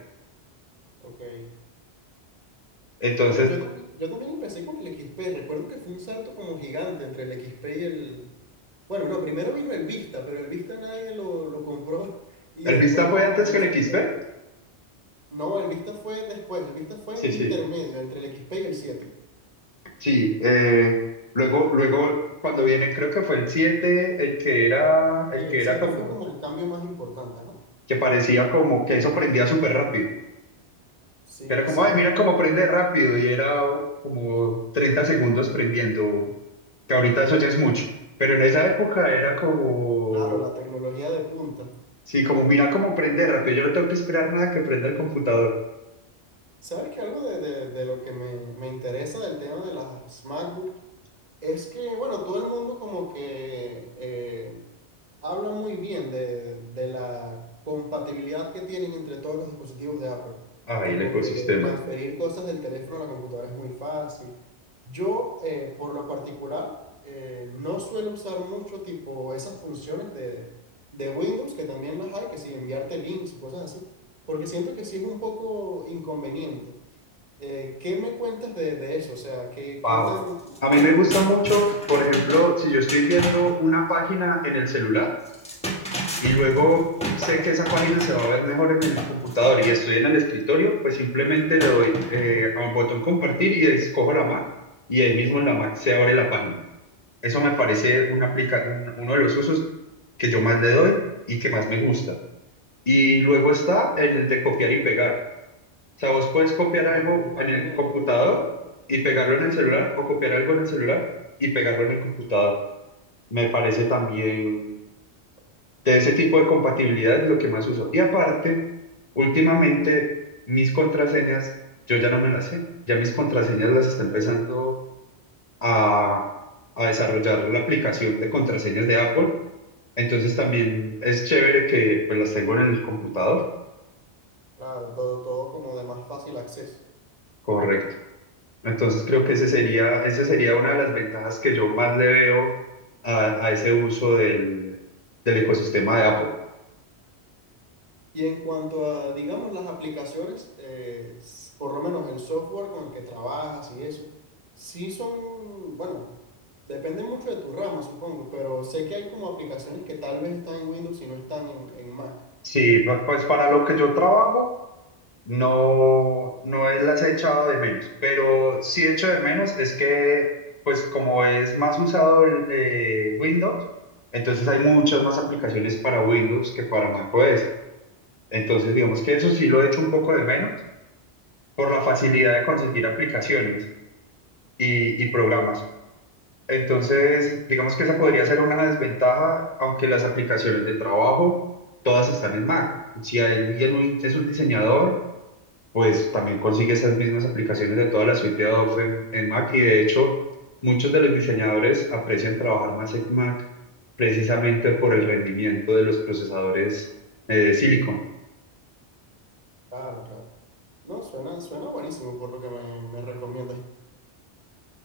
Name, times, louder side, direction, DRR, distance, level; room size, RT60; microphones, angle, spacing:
voice 1, 1.0-1.5 3.3-8.3 8.9-12.2 12.6-14.0 15.3-19.1 25.3-27.6 31.3-31.9 40.1-41.8 46.6-50.7 51.4-54.7 55.2-60.4 60.8-64.4 64.9-66.8 67.0-70.5 70.9-73.8 74.3-76.7 77.4-80.5 81.0-81.1 106.8-108.4 109.2-109.6 124.1-124.4 134.6-136.8 148.1-154.1 154.6-156.1 156.7-162.2 209.7-210.3 210.8-213.6, left 1 dB, 40° right, 1 dB, 1.2 m, -32 dB
voice 2, 3.0-3.5 12.6-14.1 17.2-17.5 20.0-21.0 21.3-22.2 22.4-26.1 27.9-30.1 31.5-36.2 36.9-37.8 38.2-40.4 42.1-45.5 60.7-61.7 79.8-80.1 80.6-85.1 86.2-94.4 94.9-96.6 97.2-99.6 100.2-101.0 101.3-102.2 102.9-105.2 106.0-108.4 108.9-111.0 111.4-112.5 113.3-114.8 115.8-118.6 119.2-120.1 120.5-121.5 121.9-124.7 125.6-126.2 126.8-129.3 130.0-133.4 137.5-137.8 138.6-142.5 143.0-144.8 145.3-146.3 162.4-164.5 165.3-170.3 170.7-173.6 174.1-177.4 178.3-180.5 181.6-183.6 184.6-185.6 186.5-191.4 191.8-192.7 193.0-195.0 195.7-200.1 200.6-203.3 204.0-206.9 207.3-208.0, equal, 40° left, 1 dB, 1.0 m, -21 dB
drop little wood stuff, 80.1-80.2 80.5-83.6 85.3-88.5 88.8-89.8 91.6-92.5, right 2 dB, 5° left, 1.1 m, -30 dB
10.5 x 4.0 x 4.7 m, 0.96 s
omnidirectional pair, 1.1 m